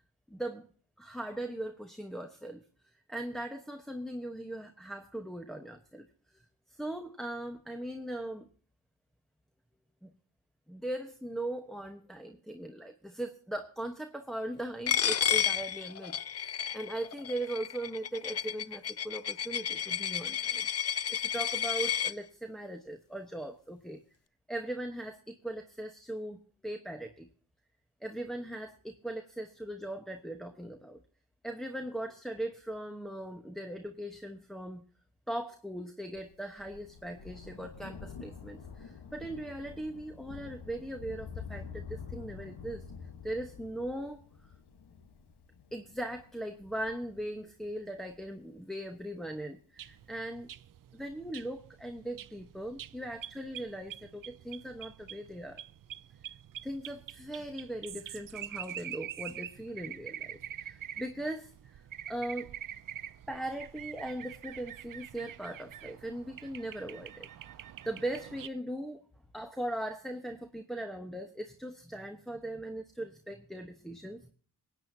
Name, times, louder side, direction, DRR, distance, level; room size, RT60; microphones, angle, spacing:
voice 1, 0.3-0.6 1.0-2.6 3.1-6.1 6.3-6.4 6.7-8.4 10.0-10.1 10.7-20.7 21.1-24.0 24.5-27.3 28.0-31.0 31.4-34.8 35.3-42.8 43.2-44.2 45.7-50.5 50.9-55.6 56.6-61.8 62.1-62.5 63.3-67.3 67.8-69.0 69.3-74.3, right 1 dB, ahead, 4 dB, 1.0 m, -39 dB
Coin (dropping), 14.9-22.1, left 9 dB, 40° left, 0.5 m, -32 dB
Thunder, 36.1-49.0 49.9-50.0, left 6 dB, 70° left, 1.3 m, -48 dB
sound 1, 49.8-68.5, right 10 dB, 50° right, 0.6 m, -45 dB
23.0 x 8.9 x 2.7 m, 0.43 s
cardioid pair, 60°, 41 cm